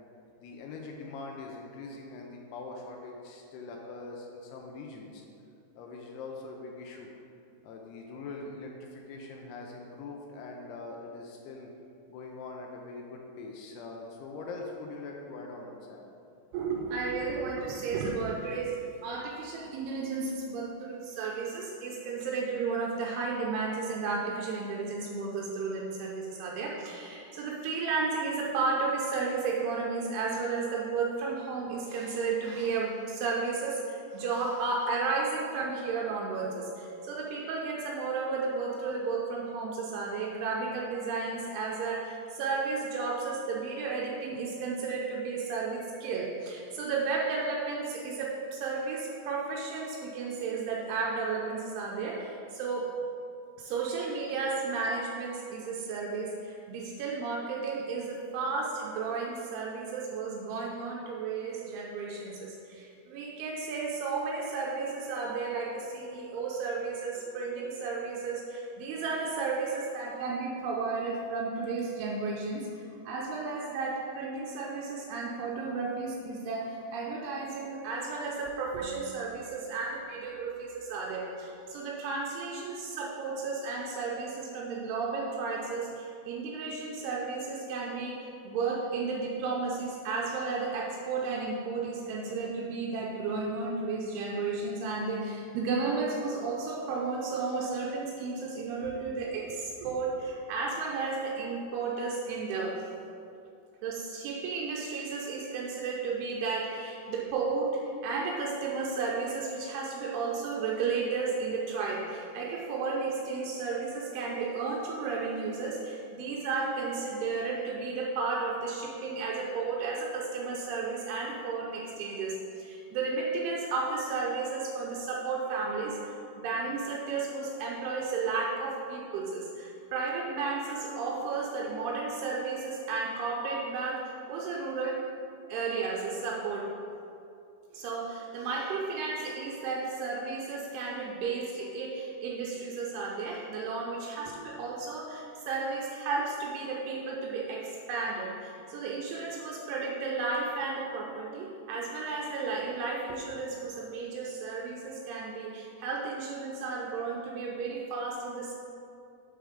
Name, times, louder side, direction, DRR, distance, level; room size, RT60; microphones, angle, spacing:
voice 1, 0.4-5.2 5.8-7.1 7.6-11.7 12.1-16.1, left 3 dB, 90° left, 0 dB, 2.7 m, -42 dB
voice 2, 16.5-53.0 53.6-102.9 103.8-135.0 135.5-136.7 137.7-158.5, right 4 dB, 85° right, -3 dB, 2.7 m, -33 dB
7.1 x 4.6 x 5.0 m, 2.6 s
omnidirectional pair, 4.6 m